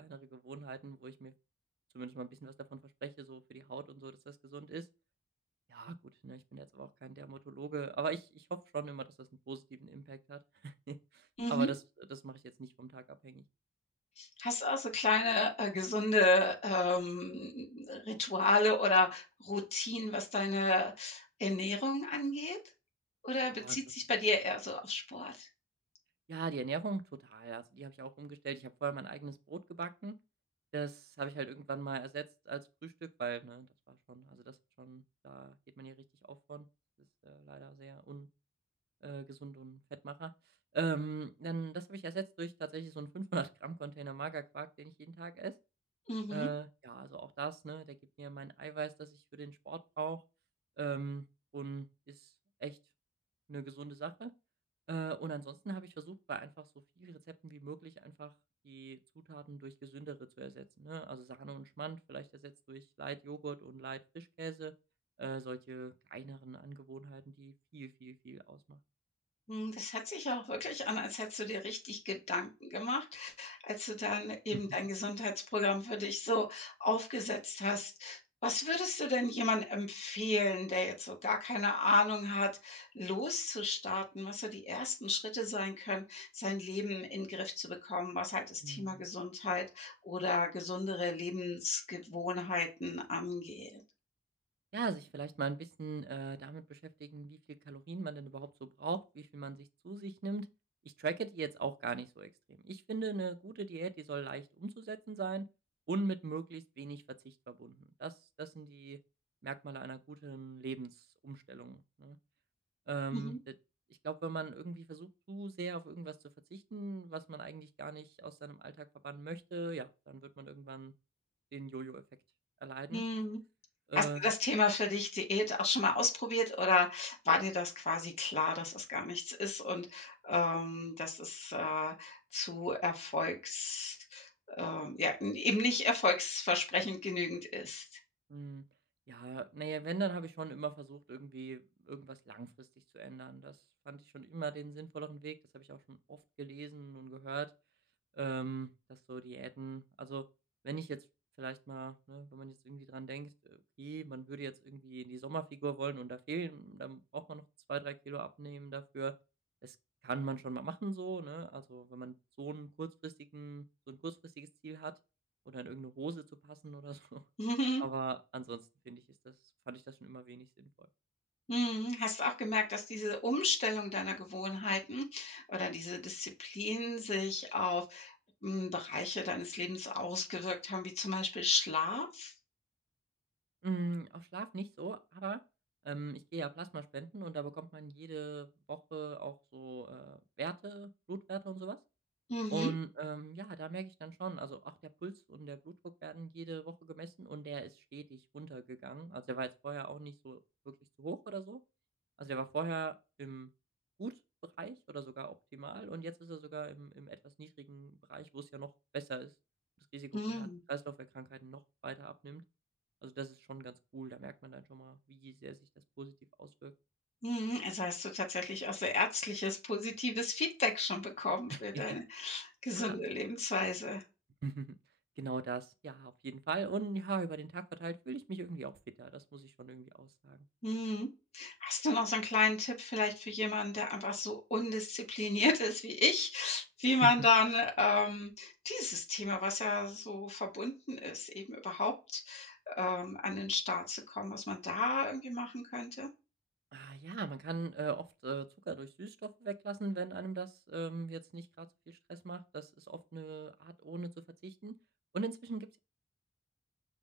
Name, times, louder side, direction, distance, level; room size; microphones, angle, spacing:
voice 1, 0.0-1.3 1.9-4.9 5.7-5.9 6.2-13.4 23.5-23.8 26.3-30.1 30.7-36.7 37.2-38.3 39.0-40.3 40.7-45.5 46.3-50.2 50.8-51.2 51.5-52.2 52.6-52.8 53.5-54.3 54.9-56.7 57.0-58.3 58.6-59.0 59.3-64.7 65.2-68.8 74.5-74.6 88.6-89.0 94.7-97.4 97.6-100.5 100.8-102.3 102.6-105.4 105.9-109.0 109.4-110.9 111.2-112.2 112.9-113.5 114.0-116.2 116.5-120.9 121.5-122.0 122.6-123.0 123.9-124.2 138.3-138.6 139.1-142.7 142.9-143.6 143.9-147.5 148.1-150.2 150.6-151.0 151.4-157.4 157.7-159.2 159.6-159.8 160.0-164.9 165.5-167.2 167.8-169.3 169.7-170.9 183.6-185.4 185.8-191.8 192.5-194.7 195.0-195.7 196.0-200.4 200.7-201.6 202.2-203.5 204.0-204.1 204.6-208.7 208.9-209.3 209.9-212.4 213.0-215.6 216.0-216.1 216.4-216.7 221.5-222.0 222.7-223.0 224.4-224.7 225.2-228.7 229.0-230.5 237.0-237.1 246.7-254.1 254.4-254.7 255.1-255.8, right 4 dB, 55° right, 0.4 m, -41 dB
voice 2, 11.4-11.7 14.2-22.6 23.2-25.5 46.1-46.5 69.5-93.7 113.1-113.4 122.9-123.4 123.9-137.8 167.4-167.8 171.5-178.1 178.4-182.3 192.3-192.7 210.1-210.6 217.2-224.0 230.6-231.1 231.3-246.1, left 2 dB, 35° left, 0.7 m, -33 dB
6.0 x 2.1 x 3.5 m
head